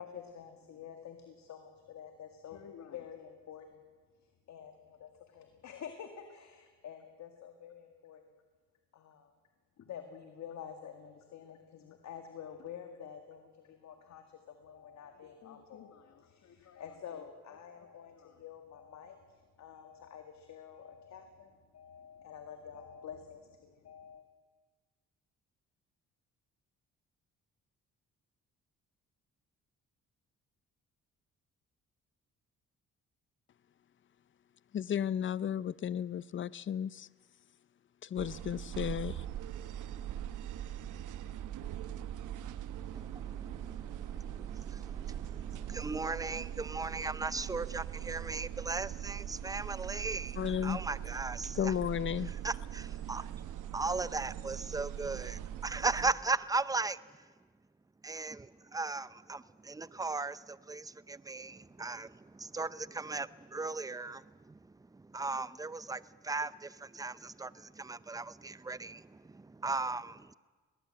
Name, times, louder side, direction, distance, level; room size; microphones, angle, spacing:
voice 1, 0.0-3.8 4.2-8.2 8.9-9.3 9.8-24.2, left 8 dB, 65° left, 2.0 m, -49 dB
voice 2, 34.7-37.1 38.0-39.2 50.4-50.8 51.5-52.3, left 9 dB, 40° left, 0.6 m, -34 dB
sound 1, 38.1-56.1, right 11 dB, 85° right, 1.0 m, -41 dB
voice 3, 42.9-51.7 52.2-57.3 58.0-70.3, right 3 dB, 10° right, 0.6 m, -38 dB
21.5 x 19.0 x 7.7 m
cardioid pair, 90°, 30 cm